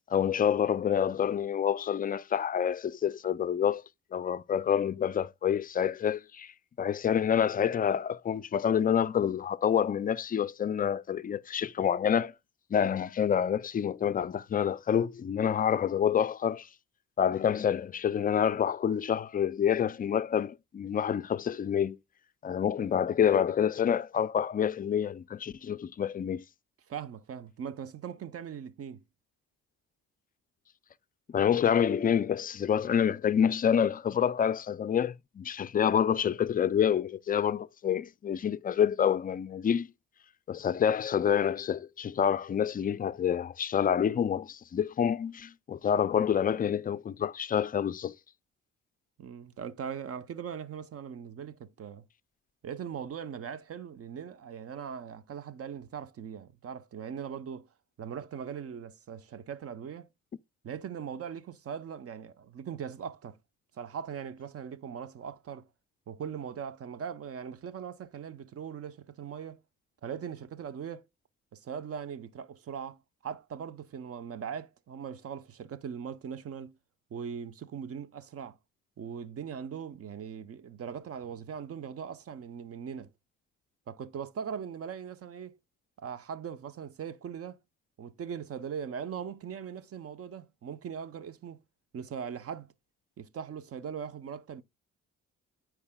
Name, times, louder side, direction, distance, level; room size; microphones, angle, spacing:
voice 1, 0.1-3.8 4.1-6.5 6.8-12.3 12.7-16.7 17.2-22.0 22.4-26.4 31.3-39.9 40.5-48.1, left 8 dB, 30° left, 0.4 m, -27 dB
voice 2, 26.9-29.0 49.2-52.0 52.6-57.7 58.0-60.1 60.6-63.4 63.7-65.7 66.1-69.6 70.0-71.0 71.5-76.8 77.1-78.6 79.0-83.1 83.9-85.6 86.0-87.6 88.0-91.6 91.9-92.7 93.2-94.6, right 7 dB, 50° right, 0.8 m, -40 dB
12.0 x 4.8 x 2.2 m
cardioid pair, 90°, 30 cm